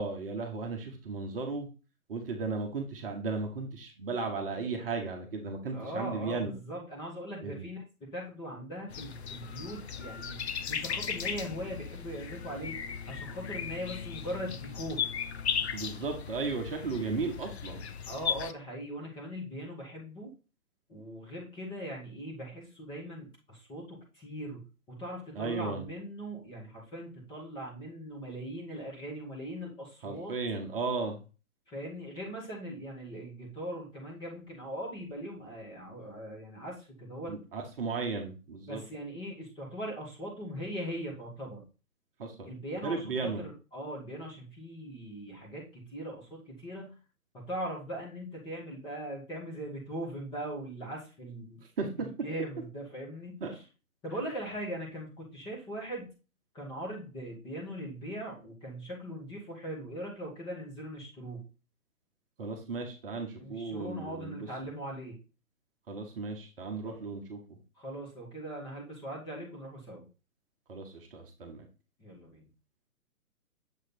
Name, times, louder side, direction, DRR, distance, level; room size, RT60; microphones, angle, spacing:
voice 1, 0.0-1.7 2.1-6.5 7.4-7.6 15.7-17.8 25.4-25.8 30.0-31.2 37.3-38.8 42.2-42.5 42.8-43.4 51.8-52.1 53.4-53.5 62.4-64.4 65.9-67.4 70.7-71.7, right 4 dB, 40° right, 2 dB, 1.1 m, -35 dB
voice 2, 5.7-12.7 13.1-15.1 18.1-20.3 20.9-30.3 31.7-37.3 38.7-41.6 42.4-47.0 47.3-51.6 52.0-53.6 54.0-56.1 56.5-61.4 63.4-65.2 66.8-67.0 67.8-70.1 72.0-72.5, equal, 10° left, -3 dB, 1.4 m, -40 dB
sound 1, 8.9-18.5, left 7 dB, 50° left, 0.5 m, -37 dB
7.2 x 3.1 x 4.1 m, 0.32 s
figure-of-eight pair, 140°, 43 cm